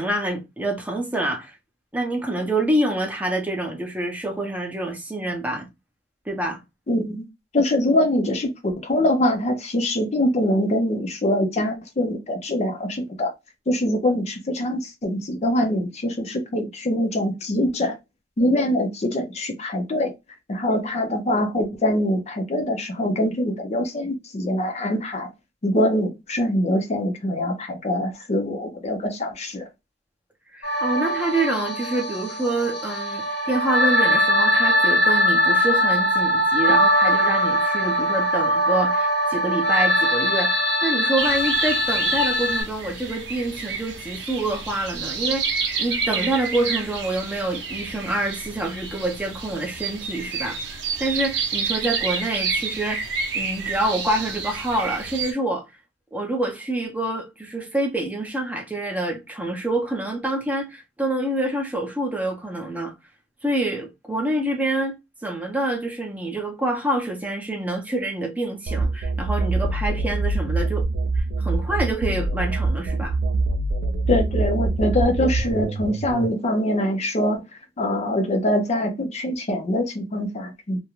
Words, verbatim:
啊，很要疼死了，那你可能就利用了他的这种就是社会上的这种信任吧，对吧？嗯，就是如果你只是普通的话，它其实并不能跟你说加速你的治疗什么的。就是如果你是非常紧急的话，你其实是可以去那种急诊医院的急诊去排队，然后他的话会在你排队的时候根据你的优先级来安排。如果你不是很优先，你可能要排个四五五六个小时。哦，那他这种就是比如说，嗯，电话问诊的时候，他觉得你不是很紧急，然后他就让你去，比如说等个几个礼拜、几个月。那你说，万一在等待的过程中，我这个病情就急速恶化了呢？因为你等待的过程中，我又没有医生二十四小时给我监控我的身体，是吧？但是你说在国内，其实，嗯，只要我挂上这个号了，甚至是我。我如果去一个就是非北京、上海这类的城市，我可能当天都能预约上手术都有可能呢。所以国内这边怎么的，就是你这个挂号，首先是能确诊你的病情，然后你这个拍片子什么的就很快就可以完成了，是吧？对对，我觉得就是从效率方面来说，呃，我觉得在不缺钱的情况下，可以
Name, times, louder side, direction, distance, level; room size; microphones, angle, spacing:
voice 1, 0.0-1.6 1.9-5.7 6.3-6.6 20.7-20.8 30.5-53.0 53.3-55.6 56.1-62.9 63.4-64.9 65.2-70.9 71.1-73.2, right 1 dB, 10° right, 0.6 m, -26 dB
voice 2, 6.9-7.2 7.5-13.3 13.7-18.0 18.4-20.1 20.5-25.3 25.6-29.7 74.1-77.4 77.8-80.8, left 1 dB, 40° left, 0.5 m, -23 dB
sound 1, 30.6-42.6, equal, 85° left, 1.1 m, -21 dB
sound 2, 41.2-55.3, right 5 dB, 80° right, 0.7 m, -29 dB
sound 3, 68.7-76.3, right 2 dB, 55° right, 0.3 m, -24 dB
2.4 x 2.1 x 2.9 m
head